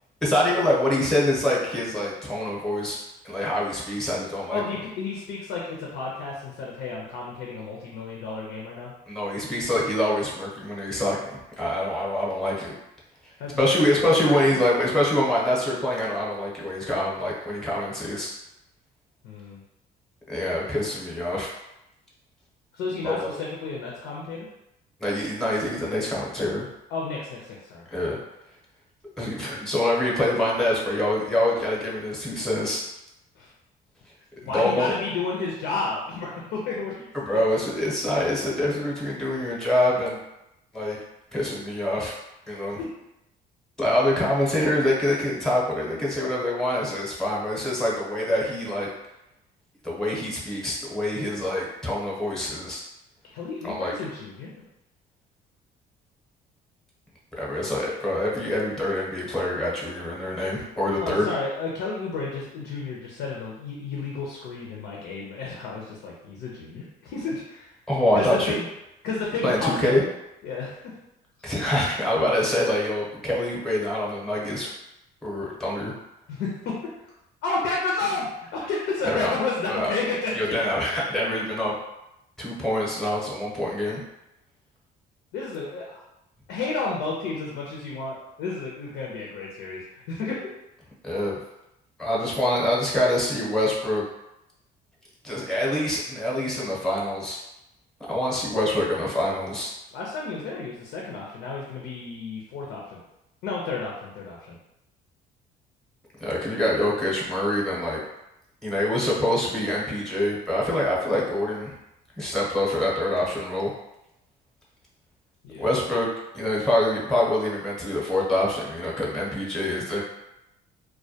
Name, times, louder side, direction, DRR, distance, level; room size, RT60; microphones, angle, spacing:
voice 1, 0.2-3.0 3.2-4.6 9.1-12.7 13.6-18.3 20.3-21.5 23.0-23.4 25.0-26.7 27.9-28.2 29.2-32.8 34.4-35.0 37.1-40.2 40.7-41.0 41.3-42.2 42.5-42.8 43.8-48.9 49.8-52.8 53.6-53.9 57.4-61.3 67.9-68.5 69.4-70.0 71.4-74.7 75.2-75.9 79.0-79.3 79.7-79.9 80.3-81.7 82.4-84.0 91.0-91.4 92.0-94.0 95.2-97.4 98.1-99.7 106.2-108.1 108.6-111.8 112.2-113.7 115.6-116.1 116.3-120.0, left 1 dB, 5° left, -4 dB, 0.7 m, -25 dB
voice 2, 4.5-8.9 13.4-13.6 14.0-14.8 19.2-19.6 22.7-24.5 26.9-27.9 33.4-33.5 34.4-37.4 42.8-42.9 53.3-54.5 60.9-67.7 68.1-68.7 69.0-69.9 70.4-70.9 76.3-76.8 77.4-80.6 85.3-86.0 86.5-90.4 99.9-103.0 103.4-104.5 115.4-115.7, left 3 dB, 80° left, -3 dB, 0.5 m, -31 dB
2.2 x 2.2 x 2.7 m, 0.89 s
cardioid pair, 110°, 17 cm